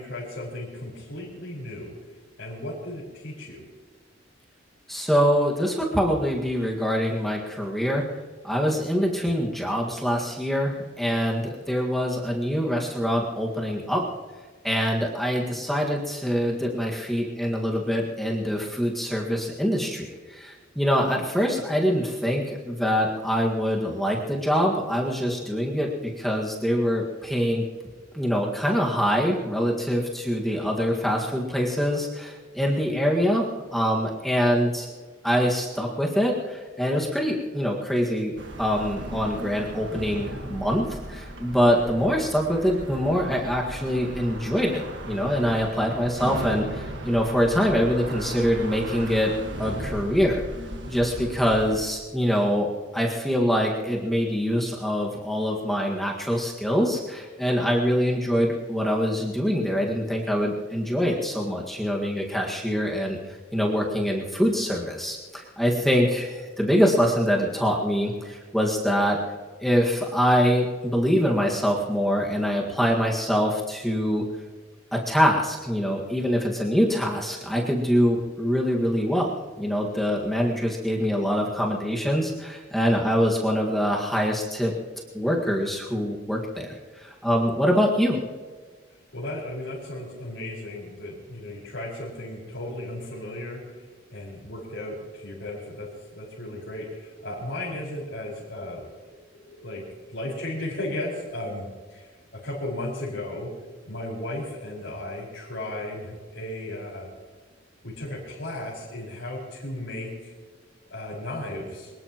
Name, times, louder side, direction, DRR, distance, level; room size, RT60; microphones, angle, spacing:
voice 1, 0.0-1.9 2.4-3.6 89.1-93.8 94.1-95.9 96.1-99.8 100.1-102.1 102.3-103.5 103.8-107.1 107.8-110.3 110.9-111.9, left 1 dB, 65° left, -7 dB, 5.1 m, -35 dB
voice 2, 4.9-8.0 8.4-14.0 14.6-27.6 28.1-33.5 33.7-34.9 35.2-49.3 49.6-50.4 50.9-63.2 63.5-69.2 69.6-74.2 74.9-79.3 79.6-84.7 85.1-86.7 87.0-88.2, equal, ahead, -2 dB, 1.8 m, -24 dB
sound 1, 38.4-51.8, right 1 dB, 65° right, 1.7 m, -36 dB
23.5 x 20.0 x 3.0 m, 1.5 s
head